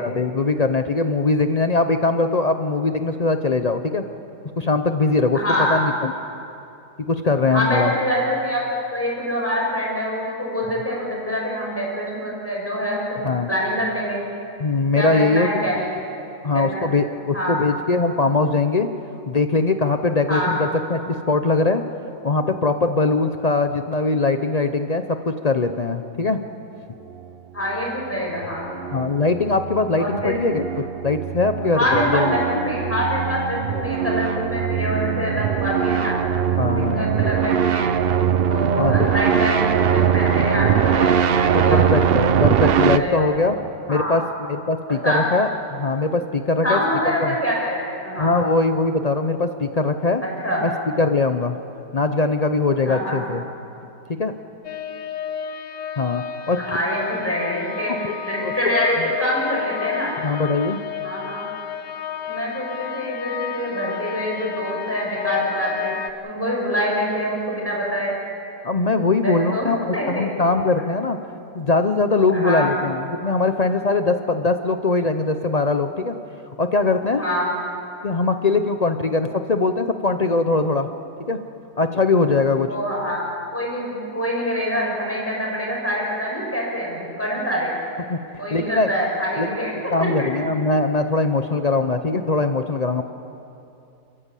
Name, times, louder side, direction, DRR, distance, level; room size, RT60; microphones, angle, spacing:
voice 1, 0.0-4.0 4.6-5.4 5.7-6.1 7.1-7.9 13.2-13.5 14.6-15.6 16.4-18.9 19.3-21.8 22.2-26.4 28.9-32.4 36.6-37.1 38.8-39.1 41.5-43.6 43.9-46.8 47.2-47.4 48.2-50.2 50.6-50.7 51.0-51.6 51.9-53.4 54.2-54.3 56.0-56.6 58.0-58.2 58.4-58.5 59.0-59.1 60.2-60.8 68.6-71.2 71.5-76.2 76.6-77.2 78.0-80.9 81.3-81.4 81.8-82.7 88.1-88.2 88.5-88.9 89.4-89.5 89.9-93.0, left 3 dB, 60° left, 7 dB, 0.4 m, -21 dB
voice 2, 5.3-5.8 7.5-14.2 14.9-15.9 16.5-16.8 17.3-17.6 20.3-20.6 27.5-28.7 30.0-30.4 31.7-36.1 36.8-37.9 38.5-42.3 42.8-43.3 43.9-44.2 45.0-45.2 46.6-48.4 50.4-50.6 52.8-53.2 56.6-60.2 61.0-61.4 62.3-66.0 66.2-68.1 69.2-70.3 72.3-72.7 77.2-77.5 82.7-83.2 83.5-87.7 88.4-90.4, equal, 5° left, -4 dB, 5.9 m, -25 dB
sound 1, 28.4-43.0, right 8 dB, 90° right, 0.5 m, -21 dB
sound 2, 54.6-66.1, left 9 dB, 90° left, 1.5 m, -31 dB
28.0 x 14.5 x 8.4 m, 2.7 s
omnidirectional pair, 1.8 m